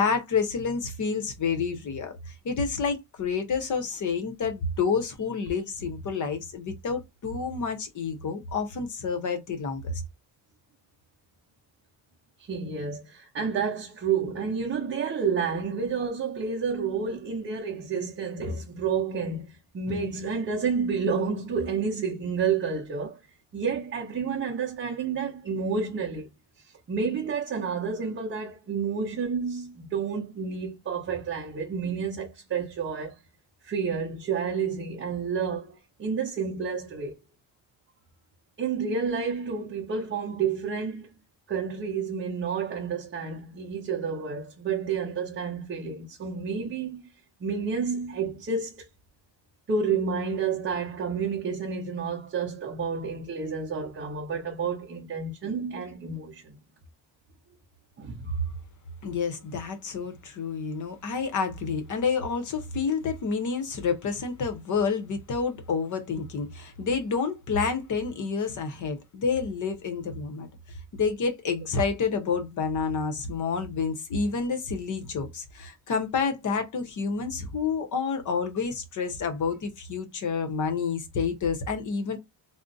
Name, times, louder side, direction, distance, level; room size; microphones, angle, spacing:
voice 1, 0.0-10.0 59.0-70.5 70.9-82.2, left 5 dB, 45° left, 0.7 m, -29 dB
voice 2, 12.5-23.2 23.5-26.3 26.9-33.2 33.6-37.2 38.6-41.1 41.5-47.0 47.4-48.9 49.7-56.6 58.0-58.3, right 5 dB, 30° right, 0.6 m, -30 dB
2.5 x 2.0 x 3.8 m
cardioid pair, 175°, 43 cm